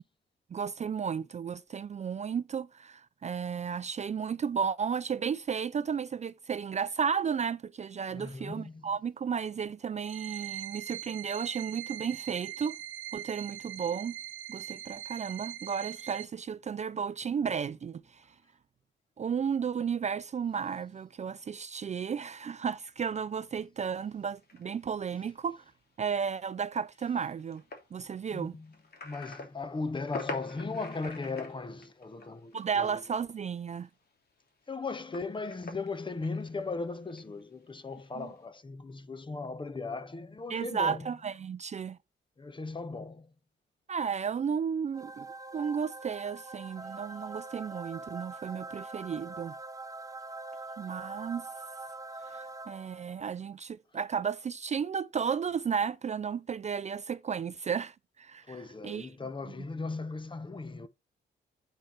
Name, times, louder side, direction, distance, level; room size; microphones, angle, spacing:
voice 1, 0.5-12.8 13.1-14.2 14.5-18.3 19.2-25.6 26.0-27.6 27.9-28.6 32.5-33.9 38.2-38.3 40.5-42.0 43.9-45.3 45.5-49.5 50.8-51.5 52.3-59.1, right 7 dB, 35° right, 0.4 m, -33 dB
voice 2, 8.1-8.9 28.3-28.8 29.0-33.0 34.7-41.1 42.4-43.3 58.4-60.9, left 3 dB, 25° left, 1.0 m, -37 dB
sound 1, 10.0-16.2, right 12 dB, 85° right, 0.9 m, -42 dB
sound 2, 23.9-24.0 24.4-33.2 33.5-34.1 34.4-37.2 37.9-38.4, left 3 dB, 55° left, 3.1 m, -46 dB
sound 3, 44.9-53.2, right 3 dB, 15° right, 0.8 m, -44 dB
7.9 x 6.3 x 4.6 m
cardioid pair, 105°, 20 cm